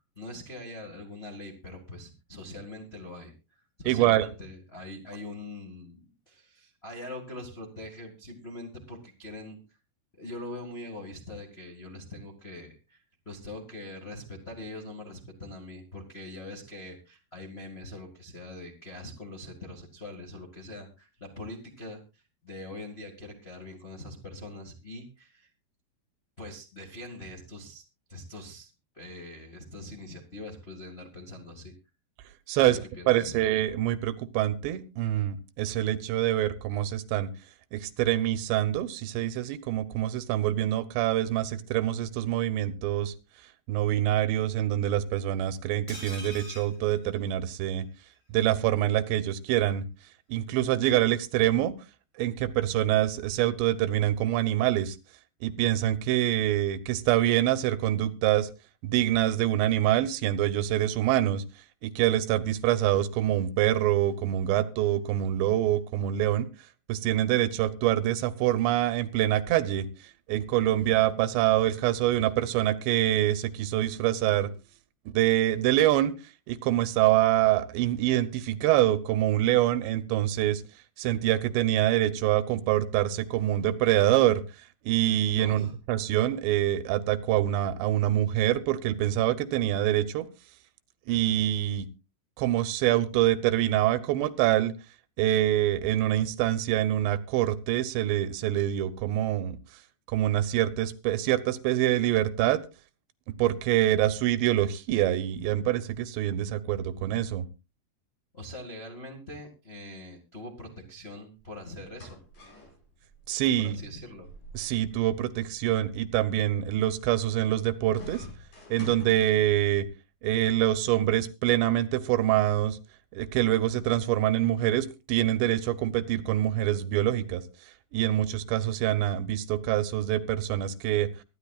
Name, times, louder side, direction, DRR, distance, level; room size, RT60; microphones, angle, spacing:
voice 1, 0.1-9.8 10.2-25.5 26.4-27.8 28.1-31.7 32.5-33.4 85.4-85.7 108.3-112.2 113.6-114.3, left 1 dB, 80° left, 3 dB, 0.5 m, -43 dB
voice 2, 3.8-4.3 32.5-37.3 37.7-43.1 43.7-47.8 48.3-49.8 50.3-51.7 52.2-55.0 55.4-58.5 58.8-61.4 61.8-66.5 66.9-69.9 70.3-74.5 75.1-76.1 76.5-80.6 81.0-84.4 84.8-90.3 91.1-91.9 92.4-94.7 95.2-99.6 100.1-102.6 103.4-107.5 113.3-113.8 114.5-118.3 118.7-119.9 120.2-122.8 123.1-127.4 127.9-131.1, right 13 dB, 85° right, 14 dB, 3.1 m, -25 dB
sound 1, 45.9-47.8 48.1-48.2 48.5-48.6, left 1 dB, 30° left, 6.3 m, -44 dB
sound 2, 111.4-119.8, left 1 dB, 50° left, 7.1 m, -50 dB
23.5 x 10.5 x 2.4 m, 0.28 s
omnidirectional pair, 5.0 m